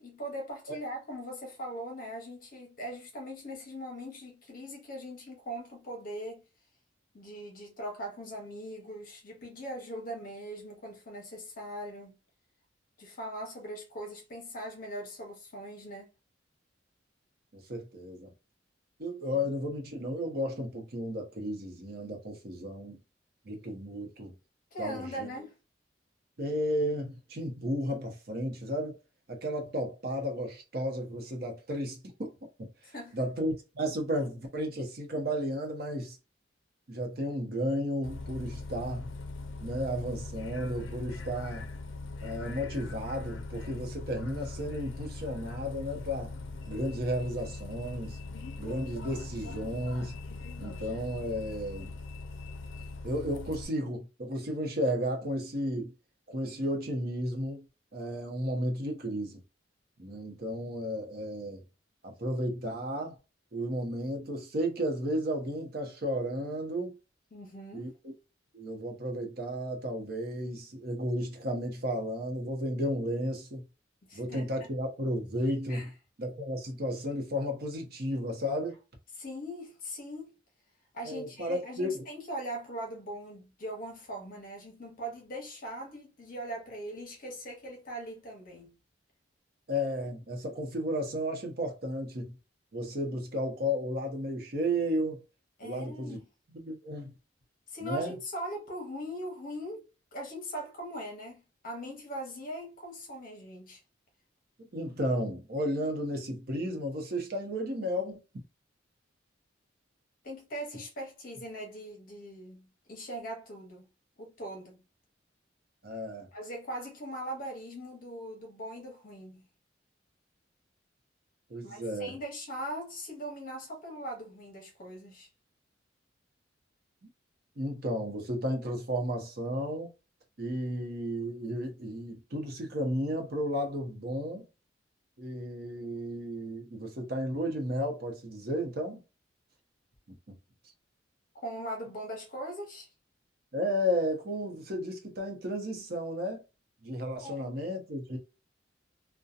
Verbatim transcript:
E poder partilhar, como você falou, né? A gente é justamente nesses momentos de crise que a gente encontra o poder de, de trocar com os amigos, de pedir ajuda mesmo quando for necessário, de falar sobre as coisas, pensar as melhores soluções, né? Com certeza. Eu, olha, não vou mentir, não. Eu gosto um pouquinho da crisezinha, da confusão, do tumulto, Que da anda, urgência. né? É, te empurra para frente, sabe? Aquela topada gostosa que você dá três, dá três passos para frente, assim, cambaleando, mas já tem um ganho por estar, né, avançando, por estar é, motivado, porque você termina sendo impulsionado, né, para grandes realizações, grandes decisões. Então, é, eu, eu consigo, eu consigo enxergar com esse, com esse otimismo é, um momento de crise, né? Então, é, é, aproveitar os momentos. Sei que às vezes alguém está chorando Uhum. e eu vou aproveitar, talvez, egoisticamente falando, vou vender um lenço, vou tentar tirar proveito daquela situação de forma positiva, sabe? Sim, sim. A É, gente, parece a gente que tem que olhar para o lado bom de alguma forma, né? A gente não pode deixar de, de olhar para ele e esquecer que ele tá ali também. é, essa configuração eu acho importante. Você buscar o, co- o lado meio cheio, o lado É. positivo, Senão a gente né? só olha pro ruim e o ruim a gente sabe como é, né? A mente vazia e consome a gente. Então, olhando nesse prisma, você está em lua de mel. Tem que ter essa expertise, né? De, de enxergar tudo, o todo. É, Fazer quase que um malabarismo do, do bom e do ruim. pois Mas sem é. deixar se dominar só pelo lado ruim das coisas. Então, você está em transformação e, e, e tudo se caminha para o lado bom e, e você está em lua de mel, pode-se dizer, então? Com o lado bom das coisas. É, como você disse que está em transição, né? De É. relacionamento,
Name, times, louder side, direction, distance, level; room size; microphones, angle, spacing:
voice 1, 0.0-6.4 7.1-12.2 13.0-16.1 24.7-25.5 32.8-33.3 67.3-67.9 74.1-74.5 75.7-75.9 79.2-80.3 80.9-88.7 95.6-96.3 97.7-99.9 100.1-103.8 110.2-113.9 114.2-114.8 116.3-119.5 121.6-125.3 141.4-142.9 147.2-147.5, equal, 45° left, 0.8 m, -40 dB
voice 2, 17.5-18.3 19.0-23.0 23.4-24.3 24.8-25.3 26.4-29.0 29.3-32.7 33.1-36.2 36.9-39.1 39.6-41.7 42.2-46.3 46.7-48.2 48.6-50.1 50.6-51.9 53.0-55.9 56.3-57.6 57.9-59.4 60.0-61.6 62.0-63.1 63.5-67.0 67.7-67.9 68.5-73.6 74.1-75.9 76.2-78.8 81.0-82.0 89.7-92.3 92.7-95.2 95.6-96.2 96.5-97.1 97.8-98.2 104.7-108.4 115.8-116.3 121.5-122.2 127.0-127.1 127.6-129.9 130.4-134.5 135.2-139.0 140.3-140.4 143.5-146.4 146.8-148.2, equal, 55° right, 0.7 m, -33 dB
Bus, 38.0-53.7, left 3 dB, 85° left, 0.4 m, -41 dB
2.7 x 2.1 x 2.4 m
head